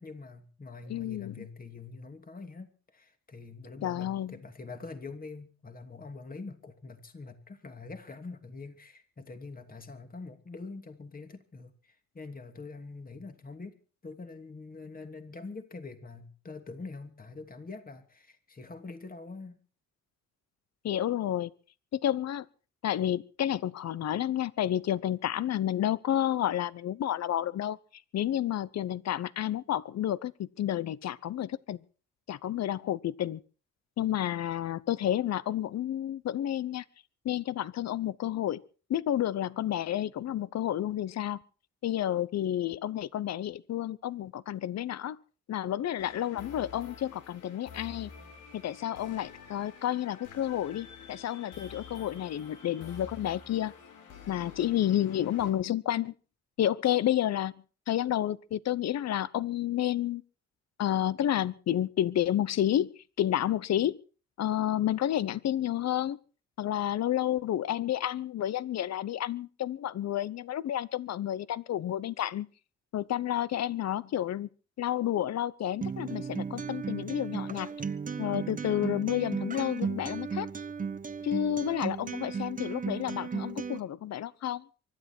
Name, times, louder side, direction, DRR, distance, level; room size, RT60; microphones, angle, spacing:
voice 1, 0.0-13.8 14.0-19.6, left 3 dB, 30° left, 7 dB, 2.8 m, -44 dB
voice 2, 0.9-1.5 3.8-4.3 20.8-21.5 21.9-22.4 22.8-27.8 28.1-31.8 32.3-33.4 34.0-36.8 37.2-38.6 38.9-41.4 41.8-45.2 45.5-48.1 48.5-53.7 54.3-56.1 56.6-57.5 57.9-60.2 60.8-62.9 63.2-64.0 64.4-66.2 66.6-72.5 72.9-74.5 74.8-77.7 78.2-80.5 81.2-84.6, left 11 dB, 60° left, 20 dB, 0.9 m, -30 dB
sound 1, 46.0-55.5, left 5 dB, 85° left, 4.4 m, -49 dB
Acoustic guitar, 75.8-83.8, right 5 dB, 25° right, 1.0 m, -35 dB
24.0 x 12.5 x 4.5 m, 0.38 s
cardioid pair, 90°, 30 cm